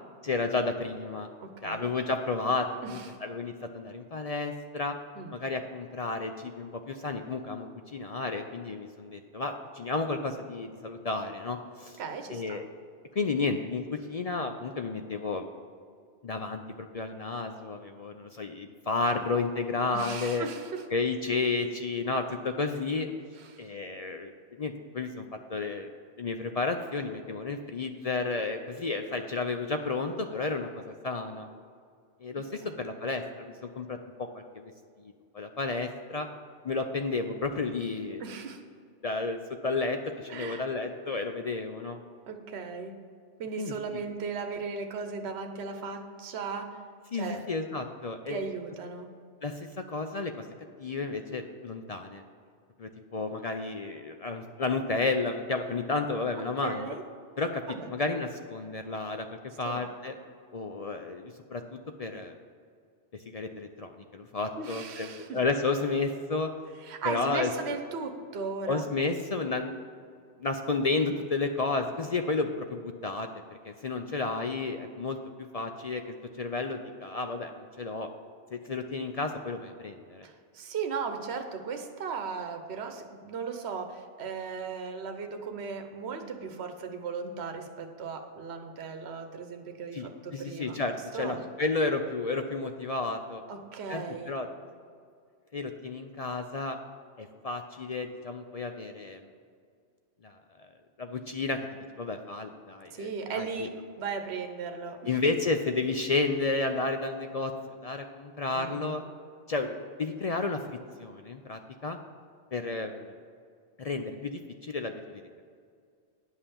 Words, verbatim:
C'era già da prima. Okay. Avevo già provato, comunque avevo iniziato ad andare in palestra, Mh. magari a comprare cibi un po' più sani, comunque amo cucinare, quindi mi son detto: "Va, cuciniamo qualcosa di di salutare", no, Okay, ci sta. e e quindi niente, in cucina comunque mi mettevo davanti proprio al naso, avevo, non lo so, il farro integrale, e i ceci, no, tutto così, ehm, e niente, poi mi son fatto le le mie preparazioni, mettevo nel freezer e così, e sai ce l'avevo già pronto, però era una cosa sana. E lo stesso per la palestra, mi son comprato un po' qualche vestito poi da palestra, me lo appendevo proprio lì dal sotto al letto, che scendevo dal letto e lo vedevo, no? Okay. E Quindi quindi sì. solamente l'avere le cose davanti alla faccia, Sì, sì, cioè, sì, esatto. ti E aiutano. la stessa cosa, le cose cattive invece lontane. Proprio tipo magari la n la Nutella, mettiamo che ogni tanto vabbè me la mangio, Okay. però capito, Vabbè. magari nasconderla da qualche Sì. parte o, ehm, soprattutto per le sigarette elettroniche l'ho fatto, per adesso ho smesso, Hai però smesso del tutto ho ora? smesso na nascondendo tutte le cose, così e poi le ho proprio buttate, perché se non ce l'hai è molto più facile che il tuo cervello dica: "Ah vabbè, non ce l'ho." Se se lo tieni in casa poi lo vai a prendere. Sì, no, certo, questa però s non lo so, ehm, la vedo come molto più forza di volontà rispetto alla Nutella, l'altro esempio che avevi Sì, fatto sì, sì, sì, prima. certo, cioè no, su Questo quello ero più ero più motivato. Certo, Okay. però se lo tieni in casa è facile, diciamo, poi avere la la vocina che ti dice: "Vabbè fallo dai, che Sì, ce è l'hai, lì, dillo." vai a prenderlo. Invece se devi scendere, andare dal negozio, andare a comprarlo, cioè devi creare una frizione in pratica per, mhmm, rendere più difficile la delivery.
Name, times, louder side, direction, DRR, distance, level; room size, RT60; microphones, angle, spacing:
voice 1, 0.2-1.3 1.6-4.9 5.3-12.0 12.3-12.6 13.1-15.5 16.2-20.5 20.9-23.1 23.6-24.3 24.6-25.9 26.2-30.7 31.0-31.5 32.2-34.4 35.3-36.3 36.6-38.2 39.0-42.0 43.6-43.7 47.1-48.4 49.4-50.4 50.8-52.2 52.8-56.9 57.4-57.6 57.9-59.3 59.6-60.1 60.5-61.6 62.0-62.4 63.3-65.1 65.3-66.5 67.0-67.5 68.7-69.7 70.4-73.3 73.6-75.2 75.5-78.1 78.5-80.3 89.9-93.4 93.9-94.5 95.5-96.8 97.2-99.3 100.2-100.7 101.0-101.6 102.0-103.7 105.1-107.5 107.8-109.0 109.5-112.0 112.5-113.1 113.8-115.2, left 3 dB, 50° left, 5 dB, 0.4 m, -32 dB
voice 2, 1.4-1.9 2.8-3.2 5.1-5.3 12.0-12.6 19.9-20.9 23.3-23.7 32.4-32.8 38.2-38.6 40.3-40.6 42.3-43.0 43.4-46.8 47.1-47.5 48.3-49.1 56.3-57.0 57.7-57.9 59.6-59.8 64.6-65.4 66.8-68.9 80.2-90.8 91.1-91.4 93.5-94.3 102.9-105.2 108.5-109.1, right 5 dB, 65° right, 5 dB, 1.1 m, -37 dB
9.8 x 5.6 x 7.0 m, 2.2 s
omnidirectional pair, 1.2 m